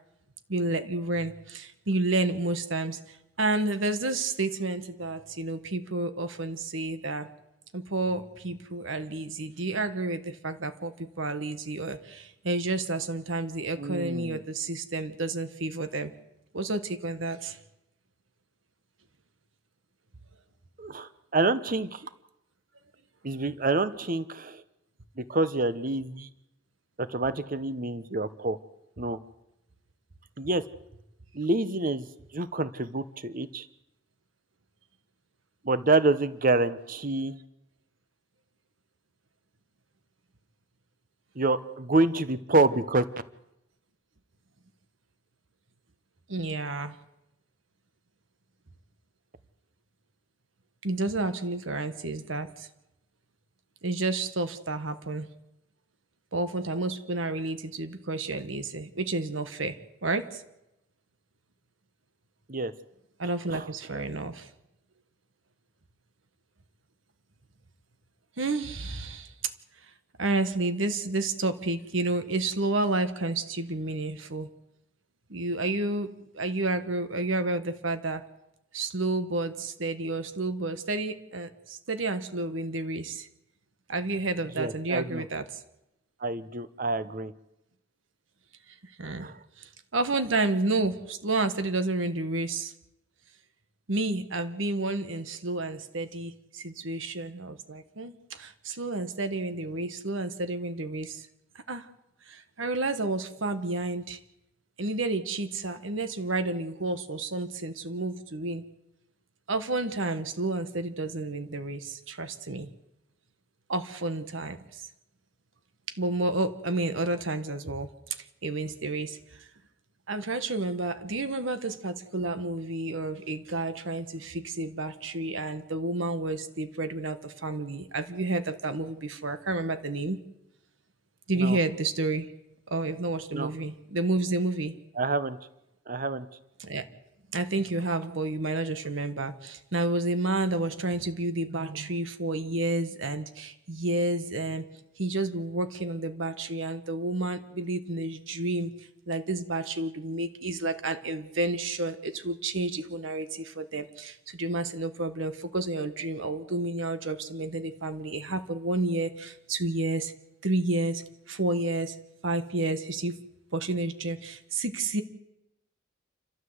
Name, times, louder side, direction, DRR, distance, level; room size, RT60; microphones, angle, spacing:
voice 1, 0.5-7.3 7.7-16.1 16.5-17.6 46.3-47.0 50.8-52.7 53.8-55.3 56.3-60.4 63.2-64.5 68.4-69.5 70.2-74.5 75.3-78.2 78.7-83.3 83.9-85.6 88.7-89.3 89.6-92.7 93.9-101.3 101.7-101.9 102.3-104.2 104.8-108.6 109.5-112.7 113.7-114.8 115.9-119.5 120.1-130.2 131.3-132.3 132.7-134.8 136.6-136.9 137.3-144.6 145.0-160.1 160.4-161.9 162.2-163.2 163.5-165.0, right 2 dB, 80° right, 9 dB, 1.4 m, -30 dB
voice 2, 13.8-14.4 20.8-22.1 23.2-24.6 25.2-26.3 27.0-28.6 29.0-29.2 30.4-30.6 31.3-32.1 32.3-33.7 35.6-37.3 41.3-43.0 62.5-62.7 63.5-63.7 84.6-85.2 86.2-87.3 89.2-89.4 131.4-131.6 133.3-133.5 135.0-135.4 135.9-136.3, right 2 dB, 45° right, 14 dB, 1.0 m, -27 dB
28.5 x 13.0 x 8.0 m, 0.88 s
head